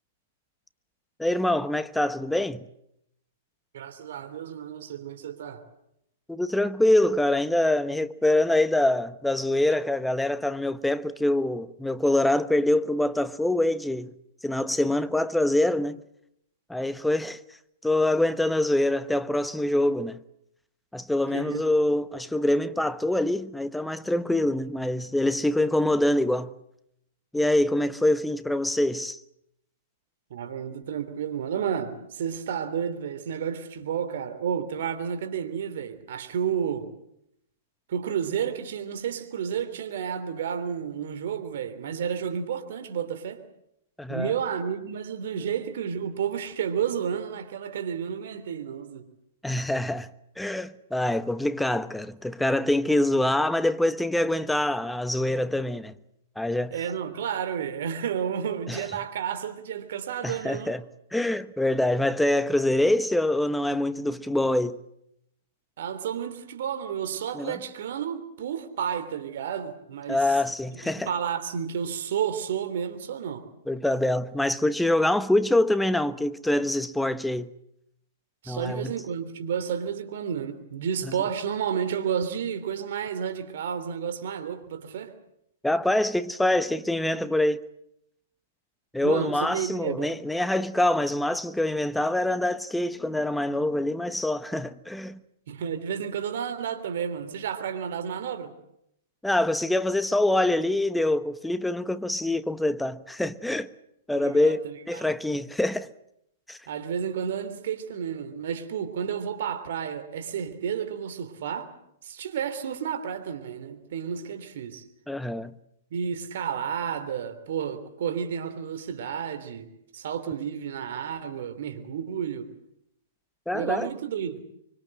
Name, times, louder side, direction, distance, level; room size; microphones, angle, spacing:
voice 1, 1.2-2.6 6.3-14.1 14.4-16.0 16.7-17.4 17.8-20.2 20.9-26.5 27.3-29.2 44.0-44.3 49.4-50.1 50.4-55.9 56.4-56.7 58.7-58.8 60.2-60.8 61.1-64.8 67.3-67.6 70.1-71.1 73.7-77.5 78.5-78.9 81.0-81.1 85.6-87.6 88.9-95.2 99.2-103.7 104.1-105.9 106.5-106.6 115.1-115.5 123.5-123.9, left 1 dB, 5° left, 1.1 m, -25 dB
voice 2, 3.7-5.6 21.3-21.6 30.3-36.9 37.9-43.4 44.1-49.1 56.7-60.7 65.8-70.3 70.8-73.4 78.4-85.1 89.0-90.1 95.5-98.5 104.1-105.1 106.7-111.7 112.0-114.9 115.9-119.7 119.9-122.5 123.5-124.4, right 8 dB, 65° right, 3.4 m, -31 dB
24.5 x 24.0 x 7.8 m
hypercardioid pair, 125°, 0 cm